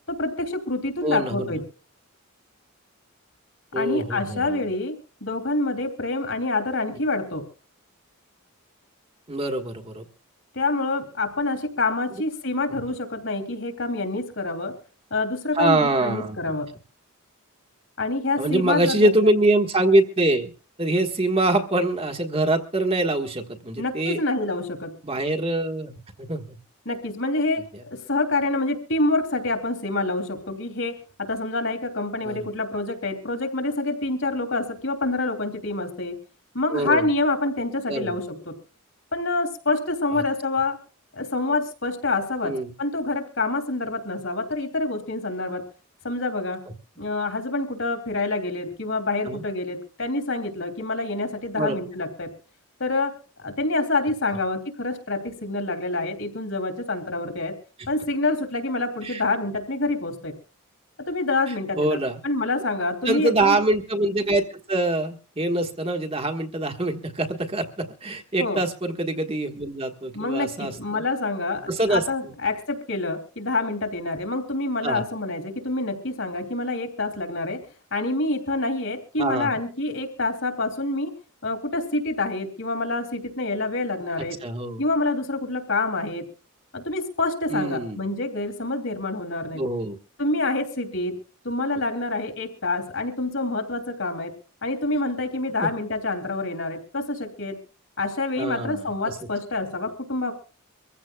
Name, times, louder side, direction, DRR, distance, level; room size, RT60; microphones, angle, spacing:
voice 1, 0.1-1.6 3.7-5.0 5.2-7.4 10.5-14.7 15.1-16.7 18.0-19.1 23.8-24.9 26.8-27.6 27.9-30.9 31.2-36.1 36.5-38.5 39.1-40.8 41.1-45.6 46.0-46.6 47.0-52.3 52.8-53.1 53.4-57.5 57.9-60.3 61.1-63.6 68.4-68.6 70.1-77.6 77.9-81.1 81.4-84.4 84.8-86.2 86.7-89.6 90.2-91.1 91.4-94.3 94.6-97.6 98.0-100.3, left 2 dB, 55° left, 5 dB, 3.3 m, -27 dB
voice 2, 1.0-1.5 3.7-4.6 9.3-10.1 12.7-12.8 15.5-16.4 18.4-20.5 20.8-24.2 25.0-26.6 27.7-27.8 32.2-32.5 36.7-37.1 37.9-38.2 42.4-42.7 49.3-49.4 51.6-51.9 57.8-57.9 59.0-59.2 61.8-62.2 63.0-71.0 71.7-72.3 74.8-75.0 79.2-79.6 84.4-84.8 87.5-88.0 89.5-90.0 95.6-95.7 98.4-99.1, right 2 dB, 25° right, 4 dB, 1.4 m, -24 dB
24.5 x 15.5 x 2.3 m, 0.38 s
head